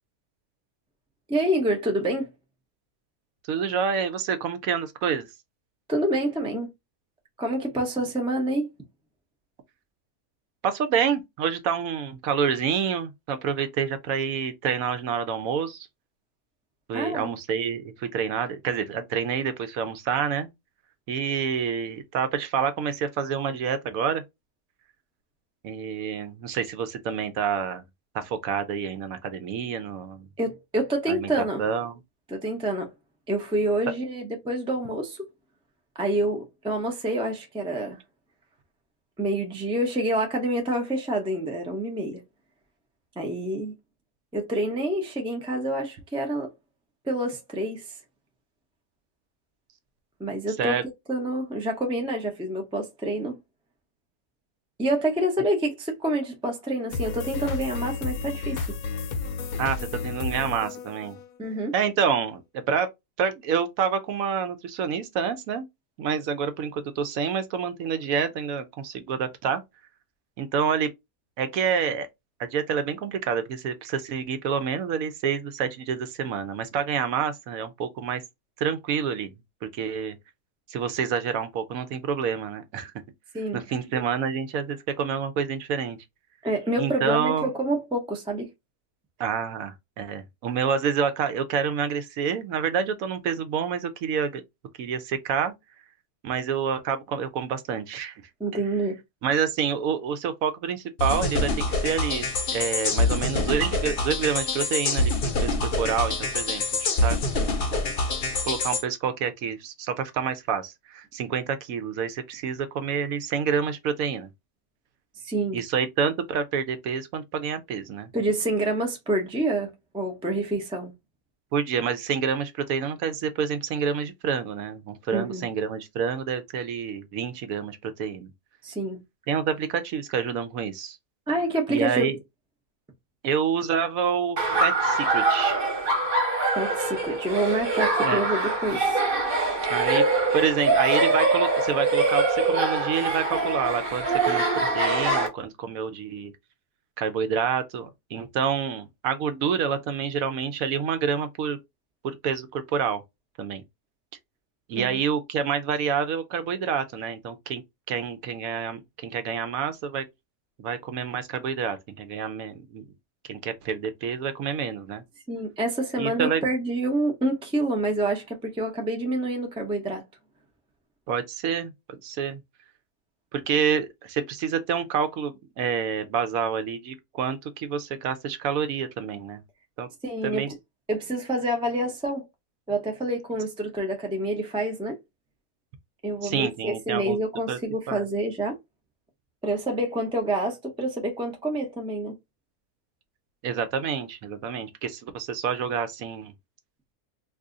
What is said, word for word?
E aí, Igor, tudo bem? Tudo jóia. E você, como que anda as coisas? Tudo bem também. Como que passou a semana aí? Passou bem. Hoje tá um calorzinho, então aproveitei já pra ir treinar hoje na hora do almoço. Fui, Ah, almocei e fui treinar. Quer dizer, treinei, depois fui almoçar, né? E tava pra te falar, comecei a fazer uma dieta agora. E não sei se você também tá, tá focada aí ainda na academia, no, eu, eu tô na tentando, alimentação. tô tentando. Eu fui Tá. hoje depois do almoço, aí eu, eu almocei, eu acho que era meio-dia, eu cheguei lá, a academia tava fechada ainda, era uma e meia. Aí eu treinei, cheguei em casa, eu acho que era pelas três, mas eu tô Certo. tentando, já comi, né, já fiz meu pós-treino. E eu até queria saber o que que você come de pós-treino, assim, eu tô tentando ganhar massa, mas tá difícil. Ah, você tá tentando ganhar massa também. Uhum. É, então, é pra, pra... Eu tava com uma nutricionista antes, né? Mas agora, por enquanto, eu tô sem, mas tô mantendo a dieta, ainda consigo adaptar. Então, ali, é que é... a dieta ela é bem complicada, porque você precisa seguir pelo menos ali seis dos sete dias da semana. Mas para ganhar massa é um pouco mais tranquilo ali, porque se você exagerar um pouco, não tem problema, né? No Sim. fim de semana, a gente às vezes quer comer alguma coisinha diferente. É, meu problema é que eu Então, como pouco, sabe? ah, é. O meu, às vezes, eu, aca- eu quero emagrecer. Na verdade, eu tô num peso bom, mas eu queria, eu queria secar, mas eu acabo, com- eu como bastante. Entendi. Mas assim, o, o seu foco principal, ele vai ter que ser ali, é, mais ou menos dois gramas de proteína ali por peso corporal. Então, por exemplo, tá? Vou colocar um peso qualquer aqui, só para ficar mais fácil. Cinquenta quilos, aí você precisa comer ali cem gramas de proteína. Sim. Isso aí tanto para perder peso quanto para ganhar peso, né? Tu disse cem gramas por dia ou por refeição? Por dia, mas cem gramas de proteína não quer dizer, por exemplo, cem gramas de frango, né? Um frango, Uhum. cem gramas de frango deve ter ali vinte gramas de proteína. Sim. Tem uns aplicativos que ajudam com isso. Ah, que E aplicativo? aí, eu usava o Fat Secret. Fat Secret. Vou marcar aqui pra eu É. ver depois. Aí, por exemplo, aí ele vai colocar, você vai colocar o que você comeu no dia, ele vai calcular lá quanto você comeu de proteína, quanto comeu de carboidrato. Então, a gordura, ela também geralmente é ali uma grama por, por peso corporal também. E aí Ah, o que é mais variável é o carboidrato, né? Então quem, quem, quem, ganha- quem quer ganhar massa vai, vai comer mais carboidrato. Quem quer ganhar me- quem quer perder peso vai comer menos, né? sim. Essa E isso semana eu ela perdi um, um quilo, mas eu acho que é porque eu acabei diminuindo o carboidrato. pode ser, pode ser. Porque você precisa ter um cálculo é, basal ali de quanto que você gasta de caloria também, né? Então Sim, eu, também. pre- eu preciso fazer a avaliação. Eu até falei com o instrutor da academia, ele faz, né? Eu vou ver Sim, se tem, esse tem mês alguns eu tutores que consigo fazem. fazer já. Pra eu saber quanto eu gasto, pra eu saber quanto comer também, né? Exatamente, exatamente. Porque se você só jogar assim.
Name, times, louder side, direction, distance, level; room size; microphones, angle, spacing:
voice 1, 1.3-2.3 5.9-6.7 7.4-8.7 16.9-17.3 30.4-31.6 32.3-32.9 33.3-35.2 36.0-38.0 39.2-42.2 43.2-43.7 44.3-46.5 47.1-47.8 50.2-50.7 51.1-53.4 54.8-58.7 61.4-61.7 83.3-83.6 86.4-88.5 98.4-99.0 115.2-115.6 118.1-120.9 125.1-125.5 128.6-129.0 131.3-132.1 136.6-139.0 154.8-155.0 165.3-170.0 180.0-180.4 180.9-182.2 182.7-185.0 186.0-188.6 189.4-192.1, right 1 dB, 10° right, 0.3 m, -27 dB
voice 2, 3.5-5.3 10.6-15.9 16.9-20.5 21.1-24.2 25.6-27.8 28.1-30.3 31.1-32.0 50.5-50.8 59.6-61.2 61.7-62.9 63.2-65.7 66.0-69.6 70.4-70.9 71.4-72.1 72.4-78.2 78.6-79.3 79.7-80.2 80.7-82.9 83.4-86.0 86.8-87.5 89.2-94.4 94.8-95.5 96.2-98.2 98.5-98.6 99.2-102.2 102.5-107.8 108.3-114.3 115.5-118.1 121.5-128.3 129.3-131.0 131.7-132.2 133.2-135.6 138.0-138.2 139.7-140.0 140.3-146.3 147.0-151.6 152.0-153.0 153.4-153.6 154.7-157.6 157.9-160.0 160.6-162.9 163.3-165.0 166.0-166.4 171.1-172.4 173.3-179.4 179.8-179.9 180.2-180.5 186.2-187.2 187.5-187.6 187.9-188.1 193.4-196.3, right 7 dB, 70° right, 0.9 m, -28 dB
sound 1, 56.9-61.6, left 4 dB, 70° left, 1.0 m, -32 dB
sound 2, 101.0-108.8, left 2 dB, 50° left, 0.7 m, -26 dB
Laughter, 134.4-145.3, right 3 dB, 40° right, 1.1 m, -23 dB
2.7 x 2.4 x 3.7 m
omnidirectional pair, 1.6 m